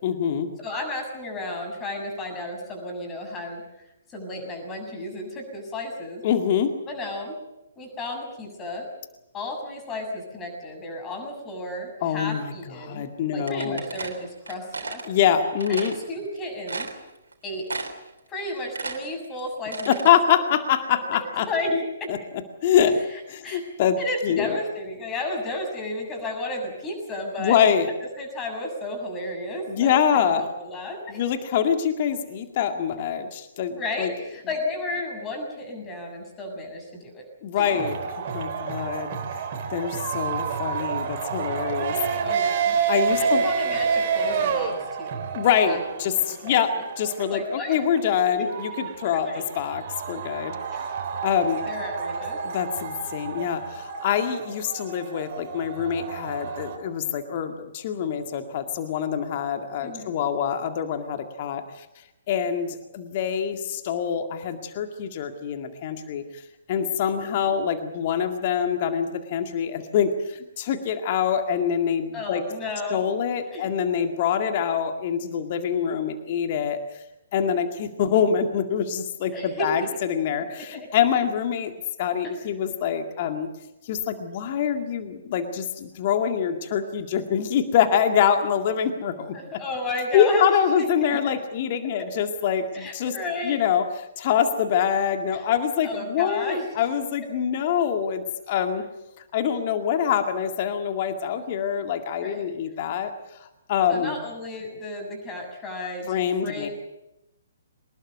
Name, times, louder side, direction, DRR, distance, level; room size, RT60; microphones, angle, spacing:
voice 1, 0.0-0.5 6.2-6.7 12.0-12.5 12.8-13.8 15.1-16.0 19.9-21.5 22.1-22.2 22.6-23.0 23.3-24.0 24.2-24.6 27.4-27.9 29.7-30.5 31.1-34.1 37.4-39.2 39.7-42.0 42.9-43.4 45.3-49.8 50.1-50.6 51.2-51.6 52.4-61.9 62.3-66.4 66.7-72.4 72.9-77.0 77.3-81.7 82.0-83.5 83.8-89.4 90.1-93.1 93.4-93.9 94.2-98.8 99.3-103.1 103.4-104.2 106.1-106.7, left 8 dB, 40° left, 6 dB, 2.1 m, -25 dB
voice 2, 0.6-3.6 4.1-6.2 6.9-7.4 7.8-8.9 9.3-13.1 13.3-15.0 15.7-16.9 17.4-17.7 18.3-19.9 20.3-20.4 21.1-22.1 23.1-23.6 24.0-27.6 28.2-31.2 33.8-37.2 37.5-37.7 42.2-42.8 43.2-45.3 45.7-45.8 46.4-46.8 47.3-47.8 48.4-48.5 49.1-49.4 50.7-50.9 51.6-52.4 59.8-60.1 67.1-67.6 72.1-73.1 73.5-73.7 79.3-79.9 80.6-80.9 82.2-82.4 89.3-91.2 92.0-92.1 92.7-93.6 95.3-95.4 95.8-96.7 102.2-102.4 103.9-106.7, left 2 dB, 15° left, 3 dB, 7.1 m, -33 dB
sound 1, 13.5-15.1 15.6-16.0 16.4-16.5 16.7-17.3 17.7-18.1 18.4-20.1, right 3 dB, 70° right, 3.5 m, -34 dB
sound 2, 37.6-56.8, right 6 dB, 40° right, 3.4 m, -29 dB
24.0 x 20.0 x 8.1 m, 0.92 s
figure-of-eight pair, 130°, 0 cm